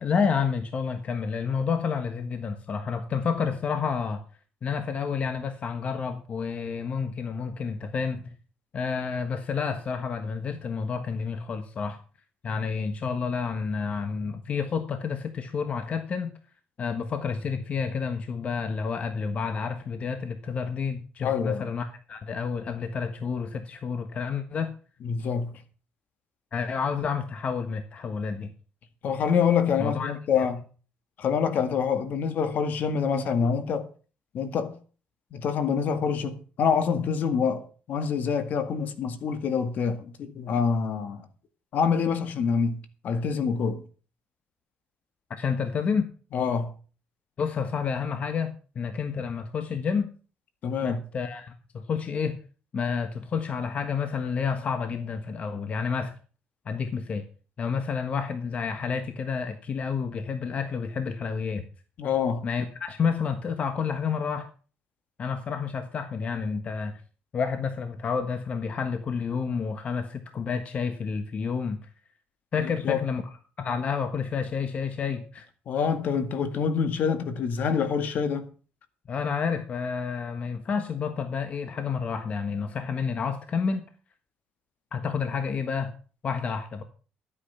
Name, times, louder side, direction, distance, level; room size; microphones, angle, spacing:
voice 1, 0.0-4.2 4.6-8.3 8.7-12.0 12.4-16.3 16.8-24.7 26.5-28.5 29.8-30.1 45.3-46.1 47.4-50.1 50.8-52.4 52.7-56.1 56.6-57.2 57.6-61.6 62.4-64.5 65.2-66.9 67.3-71.8 72.5-73.2 73.6-75.5 79.1-83.8 84.9-85.9 86.2-86.8, left 6 dB, 40° left, 1.4 m, -29 dB
voice 2, 21.2-21.7 25.0-25.5 29.0-30.6 31.2-33.9 34.3-34.7 35.3-41.2 41.7-43.8 46.3-46.7 50.6-51.0 62.0-62.4 72.6-73.0 75.7-78.5, left 6 dB, 60° left, 1.9 m, -26 dB
13.0 x 8.8 x 5.7 m
cardioid pair, 105°, 3 cm